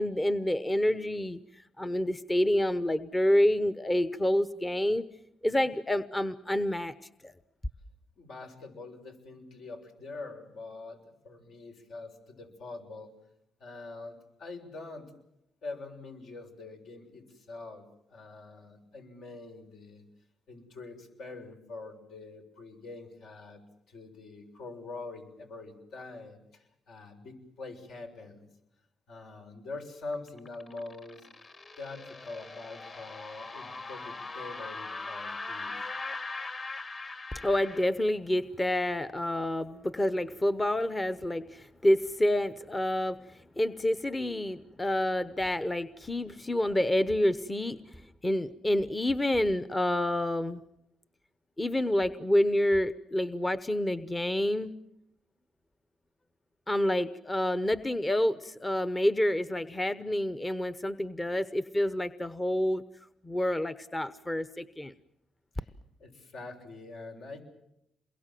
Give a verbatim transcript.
and the energy um in the stadium like during a close game is like um, um unmatched. Basketball is definitely up there, but for me it has to the football, and I don't even mean just the game itself, and I mean the entire experience for the pre-game hype to the crowd roaring every time a big play happens. And there's something almost theatrical about how unpredictable it all is. Oh, I definitely get that uh, because like football has like this sense of intensity uh, that like keeps you on the edge of your seat, and and even um, even like when you're like watching the game, I'm like uh, nothing else uh, major is like happening, and when something does, it feels like the whole world like stops for a second. Exactly, and I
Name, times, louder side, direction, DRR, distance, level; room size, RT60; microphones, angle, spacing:
voice 1, 0.0-5.0 5.4-6.9 7.2-7.3 37.4-50.6 51.6-54.7 56.7-62.8 63.2-64.9, left 1 dB, 15° left, 13 dB, 1.0 m, -28 dB
voice 2, 8.2-13.1 13.6-15.1 15.6-20.0 20.5-23.6 23.9-28.5 29.1-31.3 31.8-35.8 65.6-65.7 66.0-67.4, left 3 dB, 70° left, 4 dB, 6.9 m, -44 dB
sound 1, 30.1-37.9, left 3 dB, 35° left, 2.8 m, -40 dB
28.0 x 22.0 x 7.6 m, 0.81 s
cardioid pair, 90°, 0 cm